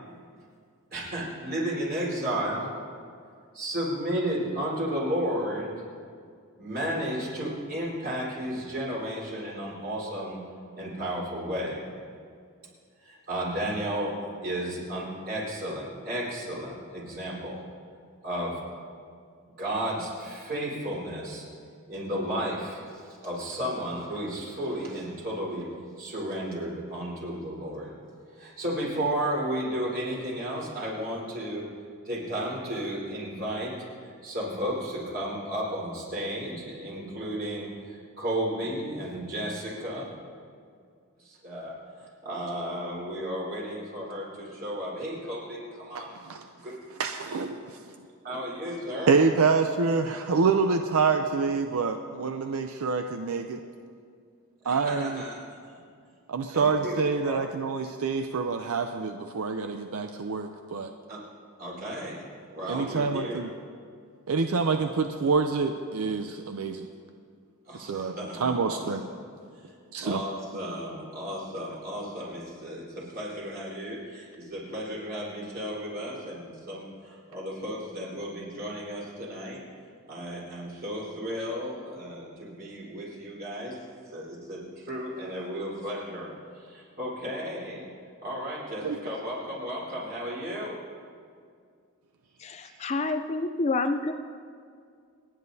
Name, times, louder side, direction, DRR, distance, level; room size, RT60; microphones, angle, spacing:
voice 1, 0.9-2.7 3.5-5.7 6.6-10.4 10.8-11.8 13.0-14.2 14.4-17.6 18.2-18.5 19.5-21.5 21.9-25.7 26.0-27.9 28.3-31.7 32.0-33.7 34.0-40.1 41.2-46.1 46.5-46.8 47.3-47.5 48.2-49.2 54.6-55.8 56.5-57.4 61.1-61.2 61.6-63.4 67.6-69.2 69.5-69.7 70.0-79.6 80.1-87.9 88.2-90.8 92.6-92.9, equal, 45° right, -6 dB, 4.0 m, -33 dB
voice 2, 47.0-47.5 49.1-53.6 54.7-55.2 56.3-60.9 62.7-63.5 64.3-66.9 67.8-69.1 69.9-70.2 88.8-89.0, right 4 dB, 75° right, 6 dB, 0.5 m, -26 dB
voice 3, 92.4-94.1, left 3 dB, 30° left, 8 dB, 0.4 m, -28 dB
29.0 x 9.7 x 2.7 m, 2.2 s
head